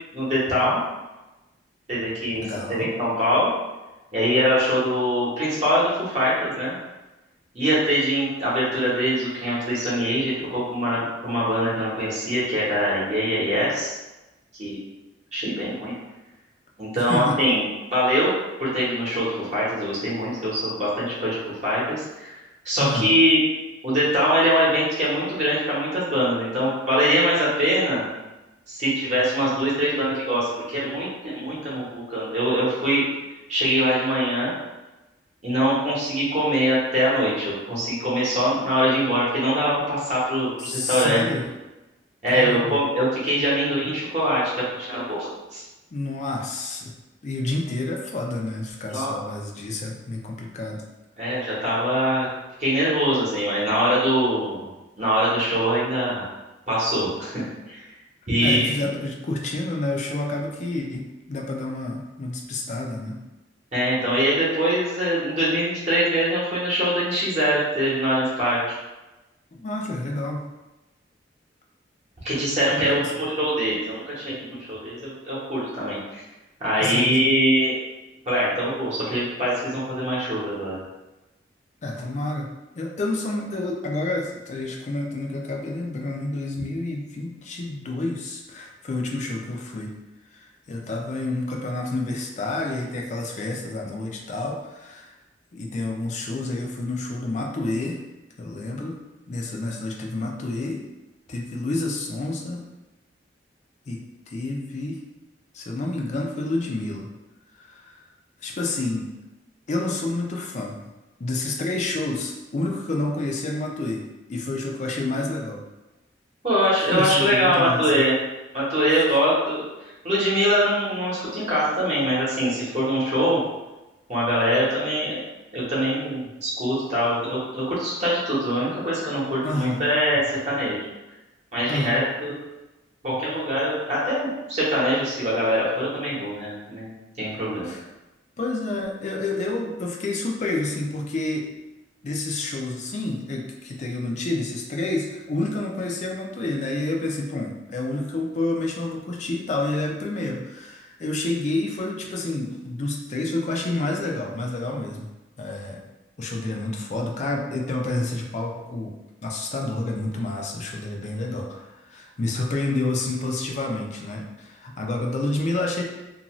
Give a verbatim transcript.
no Detal, teve aqui na teve em São Paulo, e aí era o show do principal é do Foo Fighters, né? Ia ter de abertura deles o Camp the Stone Age, tocou com uma, uma banda que eu não conhecia, que era Yeah Yeah Yes, que achei bem ruim. Então, assim, valeu por ter ido no show do Foo Fighters, eu gostei muito, eu sou bastante fã de Foo Fighters. Só que o Detal ele é um evento que é muito grande para muitas bandas, então valeria mais a pena se tivesse umas duas, três bandas que gostam, porque é, muito, é muita muvuca. Eu, eu fui, cheguei lá de manhã e não consegui comer até a noite, eu consegui comer só na hora de ir embora, porque não dava para passar pro, pro restaurante. É, eu, eu fiquei de amendoim e chocolate, que eu tinha na boca. Nossa. E o dia inteiro é foda, né? Ficar só à base disso é meio complicado. É, já tava. Fiquei nervoso, assim, mas na hora do. Na hora do show ainda passou. É, que E. dá pra, curtindo, né? O show acaba que dá pra dar uma, uma despistada, né? É, então, e aí depois, eh, em dois mil e vinte e três mesmo, eu fui no show do N X Zero, que teve no Allianz Parque. Nossa, legal. Que disseram que era o É, último show deles. Eu nunca tinha ido no show deles, eu, eu curto também. sim. Aí. Falei, ah, então eu vou, só que parece que eles vão fazer mais shows agora. É, tomara. Eu, eu não sou. Eu, agora, a gente comentando que eu acabei lembrando, em dois mil e vinte e dois foi o último show que eu fui. Eu tava em um campeonato universitário, aí tem aquelas festas à noite e tal, e tem alguns shows, aí eu fui no show do Matuê, que eu lembro. Nessa, nessa noite teve Matuê, teve Luísa Sonza e teve, se eu não me engano, foi Ludmilla. Tipo assim, eu não sou muito fã. Desses três shows, o único que eu não conhecia era o Matuê. E foi o show que eu achei mais legal. Pô, eu acho, eu Eu acho achei legal muito o massa. Matuê. Matuê eu gosto. Ludmilla eu não, não escuto em casa também, mas assim, se for num show com a galera, eu também, eu também escuto e tal. Eu, eu curto escutar de tudo. A única coisa que eu não curto muito Aham, é sertanejo. Mas de aham. resto, qualquer lugar, até sertanejo, se a galera for, eu também vou, né? Não tem problema. Pois é, eu, eu, eu, eu fiquei surpreso, assim, porque desses shows, assim, eh, que tem no Tiro, esses três, o único que eu não conhecia era o Matuê. Daí eu pensei, pô, é o único que eu provavelmente não vou curtir e tal, e ele era o primeiro. Eu cheguei e foi, tipo assim, dos três foi o que eu achei mais legal, mais legal mesmo. É, o show dele é muito foda, o cara, ele tem uma presença de palco assustadora, é muito massa, o show dele é bem legal. Me surpreendeu, assim, positivamente, né? Agora, o da Ludmilla eu achei.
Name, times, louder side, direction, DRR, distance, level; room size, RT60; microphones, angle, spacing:
voice 1, 0.1-0.8 1.9-3.5 4.1-6.8 7.5-14.0 14.6-14.8 15.3-15.9 16.8-17.6 17.9-18.3 18.6-22.4 22.6-23.4 23.8-28.1 28.7-33.0 33.5-34.5 35.4-41.2 42.2-45.6 48.9-49.1 51.2-52.3 52.6-54.6 55.0-56.2 56.7-57.4 57.7-57.8 58.3-58.7 63.7-68.8 72.2-76.2 76.6-77.8 78.3-80.8 116.4-118.1 118.5-119.6 120.0-123.4 124.1-125.2 125.5-130.8 131.5-132.3 133.0-136.9 137.2-137.7, equal, 40° right, -7 dB, 0.9 m, -23 dB
voice 2, 2.4-2.9 17.0-17.4 22.8-23.1 40.6-41.5 42.3-42.8 45.9-46.9 47.2-50.8 58.4-63.2 69.5-70.5 72.7-73.0 76.8-77.3 81.8-82.5 82.7-89.9 90.3-95.1 95.5-98.0 98.4-99.0 99.3-100.8 101.3-102.6 103.9-104.0 104.3-105.0 105.5-107.1 107.5-108.0 108.4-109.1 109.7-110.8 111.2-115.6 116.8-118.0 129.4-129.8 131.7-132.0 137.6-137.8 138.4-141.5 142.0-155.1 155.4-155.8 156.2-158.9 159.2-165.8, left 2 dB, 40° left, 0 dB, 0.4 m, -29 dB
2.6 x 2.3 x 2.9 m, 1.0 s
head